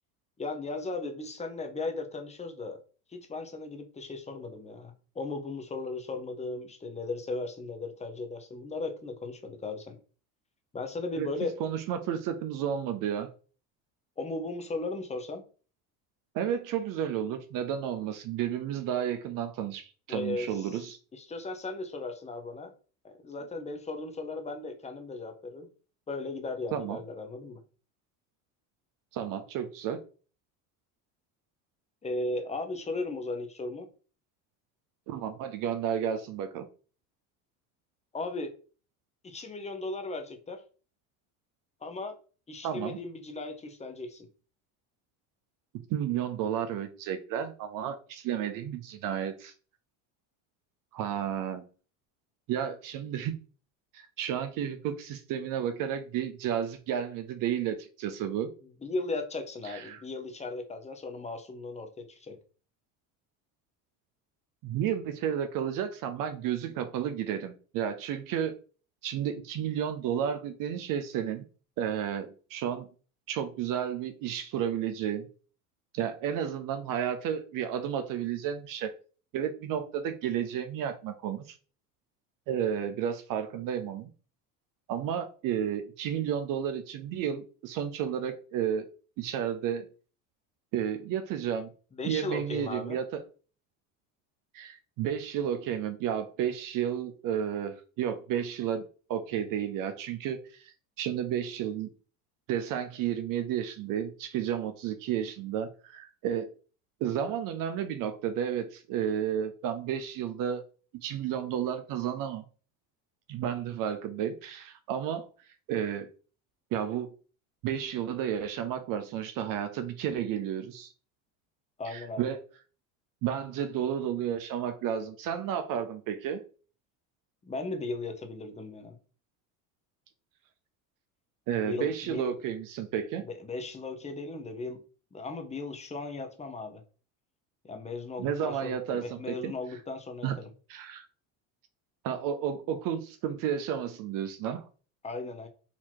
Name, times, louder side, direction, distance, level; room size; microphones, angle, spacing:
voice 1, 0.4-2.8 3.1-10.0 10.7-11.6 14.2-15.4 20.1-20.8 21.1-22.7 23.0-25.7 26.1-27.6 32.0-33.9 38.1-38.5 39.2-40.6 41.8-42.2 42.5-44.3 58.8-62.4 91.9-93.0 121.8-122.2 127.4-129.0 131.6-132.3 133.2-134.8 135.1-136.8 137.6-140.5 145.0-145.5, left 3 dB, 15° left, 0.9 m, -36 dB
voice 2, 11.6-13.3 16.3-21.0 26.7-27.0 29.1-30.0 35.1-36.7 42.6-43.0 45.7-49.5 50.9-51.6 52.5-53.3 53.9-58.5 59.6-60.0 64.6-68.6 69.0-71.4 71.8-72.9 73.3-75.3 75.9-78.9 79.3-81.6 82.5-84.1 84.9-88.9 89.2-89.9 90.7-91.7 92.0-93.2 94.5-98.8 99.1-101.9 102.5-106.5 107.0-110.6 110.9-112.4 113.3-115.3 115.7-116.1 116.7-117.1 117.6-120.9 121.8-122.4 123.2-126.4 131.5-133.2 138.2-139.5 140.2-140.4 140.7-141.1 142.0-144.7, right 9 dB, 55° right, 0.7 m, -32 dB
4.2 x 2.8 x 4.5 m
supercardioid pair, 120°, 40 cm